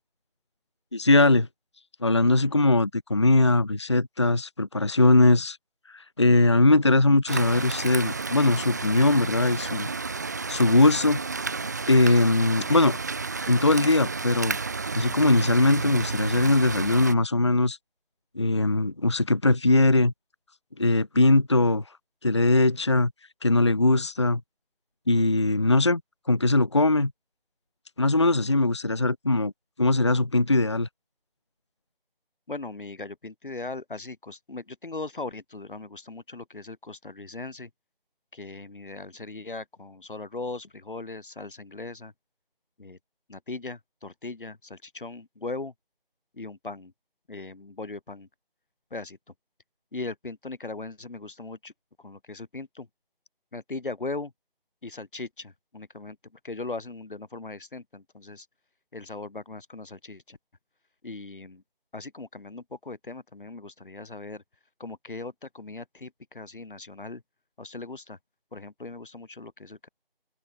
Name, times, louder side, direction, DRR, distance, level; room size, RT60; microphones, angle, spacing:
voice 1, 0.9-1.5 2.0-5.6 5.9-9.9 10.5-11.2 11.9-13.0 13.5-14.6 14.9-17.8 18.3-20.1 20.8-21.8 22.2-23.1 23.4-24.4 25.1-26.0 26.3-27.1 28.0-29.5 29.8-30.9, left 2 dB, 30° left, 0.8 m, -21 dB
sound 1, 7.3-17.1, right 4 dB, 20° right, 1.4 m, -31 dB
voice 2, 32.5-37.7 38.3-42.1 42.8-43.0 43.3-45.7 46.3-46.9 47.3-48.3 48.9-49.2 49.9-51.7 52.0-52.9 53.5-54.3 54.8-58.5 58.9-60.4 61.0-61.6 61.9-64.4 64.8-67.2 67.6-68.2 68.5-69.9, left 3 dB, 60° left, 4.0 m, -39 dB
open air
figure-of-eight pair, 170°, 29 cm